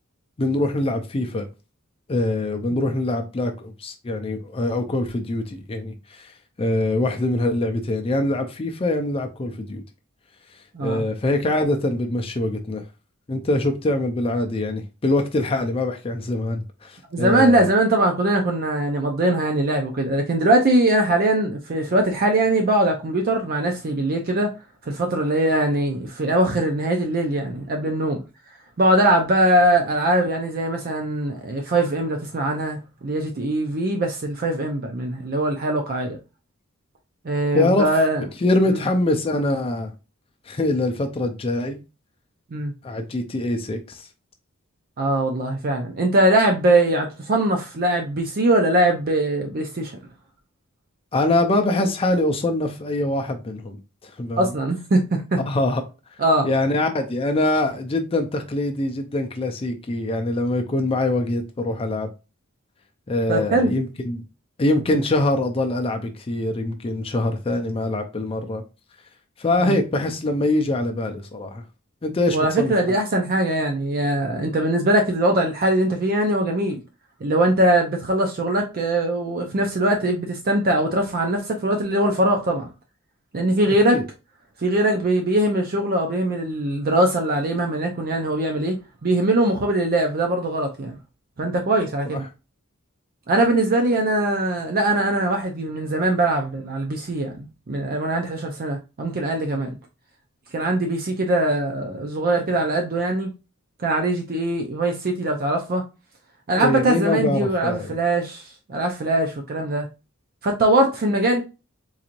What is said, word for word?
بنروح نلعب فيفا، آه بنروح نلعب بلاك اوبس يعني، آه او كول اوف ديوتي يعني. آه واحدة من هاللعبتين، يا يعني نلعب فيفا يا يعني نلعب كول اوف ديوتي. آه آه. فهيك عادة بنمشي وقتنا. انت شو بتعمل بالعادة يعني بالوقت الحالي؟ ما بحكي عن زمان. زمان، لا آه زمان طبعا كلنا كنا يعني مقضينها يعني لعب وكده، لكن دلوقتي انا حاليا في, في الوقت الحالي يعني بقعد على الكمبيوتر مع نفسي بالليل كده، في الفتره اللي هي يعني في اواخر نهايه الليل يعني قبل النوم. بقعد العب بقى العاب يعني زي مثلا فايف ام، لو تسمع عنها، اللي هي جي تي اي في، بس ال فايف ام بقى منها اللي هو الحياه الواقعيه. آه، ف تعرف كثير متحمس انا للفترة الجاي مم. على جي تي اي ستة. اه والله فعلا، انت لاعب يعني تصنف لاعب بي سي ولا لاعب بلاي ستيشن انا ما بحس حالي اصنف اي واحد منهم تمام. اصلا؟ آه اه. يعني عادي، أنا جدا تقليدي جدا كلاسيكي يعني. لما يكون معي وقت بروح ألعب. طيب آه حلو. يمكن يمكن شهر أضل ألعب كثير، يمكن شهر ثاني ما ألعب بالمرة. فهيك بحس لما يجي على بالي صراحة. أنت إيش وعلى فكرة بتصنف دي حالك؟ أحسن حاجة يعني، يا- أنت بالنسبة لك الوضع الحالي اللي أنت فيه يعني هو جميل، اللي هو أنت بتخلص شغلك آه، وفي نفس الوقت بتستمتع وترفه عن نفسك في الوقت اللي هو الفراغ طبعا، لأن في غيرك، أكيد. في غيرك بي- بيهمل الشغل أو بيهمل الدراسة اللي عليه مهما يكن يعني، هو بيعمل إيه؟ بيهمله مقابل اللعب، ده برضه غلط يعني. فأنت كويس على كده. صح. أنا بالنسبة لي أنا، لا أنا أنا واحد من زمان بلعب على البي سي يعني، من وأنا عندي حداشر سنة ممكن أقل كمان. كان عندي بي سي كده صغير كده على قده يعني، كان عليه جي تي اي فايس سيتي لو تعرفها، العاب إيه بتاعت دي ما زمان دي، والعاب بعرفها هاي. فلاش، العاب فلاش والكلام ده. فاتطورت في المجال،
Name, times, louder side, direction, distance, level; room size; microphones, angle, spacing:
voice 1, 0.4-1.5 2.1-9.8 10.8-12.8 13.3-17.7 37.5-37.9 38.4-39.9 40.5-41.8 42.8-44.1 51.1-53.8 54.0-54.5 55.4-55.8 56.4-62.1 63.1-64.2 64.6-68.6 69.4-71.6 72.0-73.0 83.7-84.0 92.1-92.2 106.6-108.0, left 2 dB, 25° left, 0.5 m, -24 dB
voice 2, 17.1-24.5 24.9-28.2 28.8-36.2 37.2-38.2 42.5-42.7 45.0-49.9 54.4-55.4 56.2-56.5 63.3-63.7 69.6-69.8 72.3-76.8 77.2-82.7 83.3-84.0 84.6-88.8 89.0-91.0 91.4-92.3 93.3-99.7 100.5-103.3 103.8-105.8 106.5-109.9 110.4-111.4, right 1 dB, 45° right, 0.5 m, -21 dB
3.9 x 3.0 x 2.5 m
head